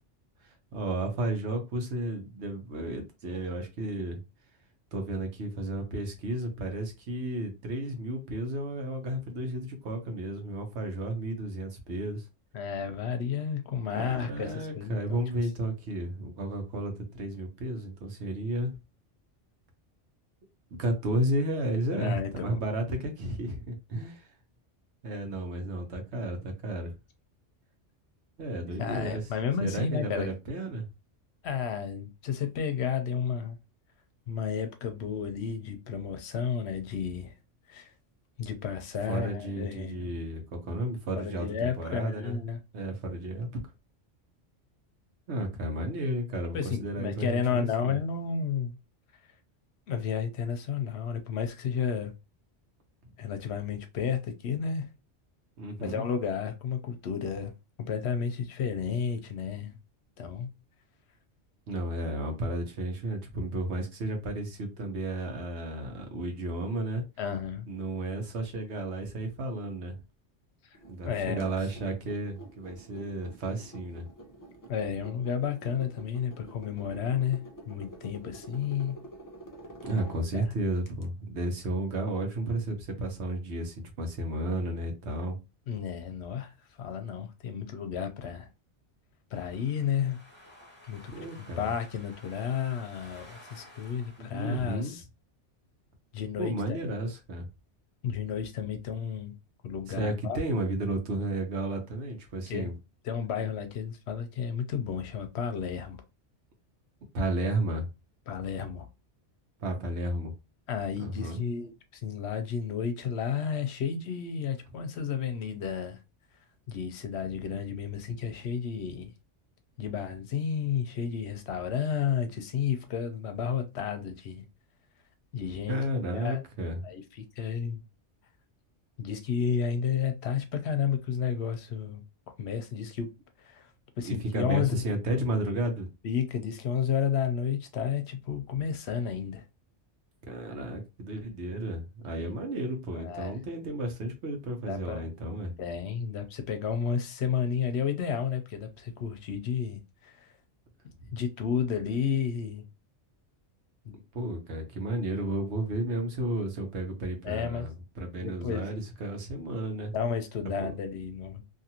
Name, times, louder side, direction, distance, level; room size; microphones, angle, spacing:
voice 1, 0.7-4.2 4.9-12.2 13.9-18.8 20.8-24.3 25.0-26.9 28.4-29.3 29.6-30.8 39.1-42.4 42.7-43.5 45.3-47.9 55.6-56.1 61.7-67.0 67.7-69.9 70.9-74.1 79.8-85.4 91.1-91.7 94.2-95.0 96.4-97.5 99.9-102.7 107.1-107.9 109.6-110.3 111.0-111.4 125.7-126.8 134.0-135.9 140.3-145.5 151.0-151.1 154.1-159.9 160.6-160.7, right 1 dB, 70° right, 1.1 m, -33 dB
voice 2, 12.5-15.2 21.9-22.6 28.8-30.3 31.4-33.6 34.3-37.3 37.7-37.9 38.4-40.1 41.2-42.6 46.5-48.8 49.9-52.1 53.2-54.9 55.8-57.5 57.8-59.8 60.2-60.5 67.2-67.7 71.1-71.5 74.7-79.0 80.2-80.5 85.7-86.5 86.8-88.5 89.3-90.2 90.9-95.0 96.1-96.8 98.0-99.3 99.6-100.4 102.5-102.7 103.0-106.0 108.3-108.9 110.7-116.0 116.7-119.1 119.8-124.4 125.3-125.8 126.1-126.4 126.8-127.8 129.0-132.0 132.4-133.1 133.4-133.7 134.0-134.8 136.0-139.4 142.2-142.3 142.9-143.4 144.7-145.0 145.6-150.3 151.1-152.6 153.9-154.0 157.2-157.7 158.2-158.7 159.9-161.4, left 7 dB, 70° left, 0.8 m, -32 dB
puodel letai, 70.7-81.1, right 2 dB, 25° left, 0.4 m, -48 dB
sound 1, 89.3-94.8, left 1 dB, 10° left, 1.3 m, -53 dB
2.6 x 2.5 x 2.8 m
omnidirectional pair, 1.2 m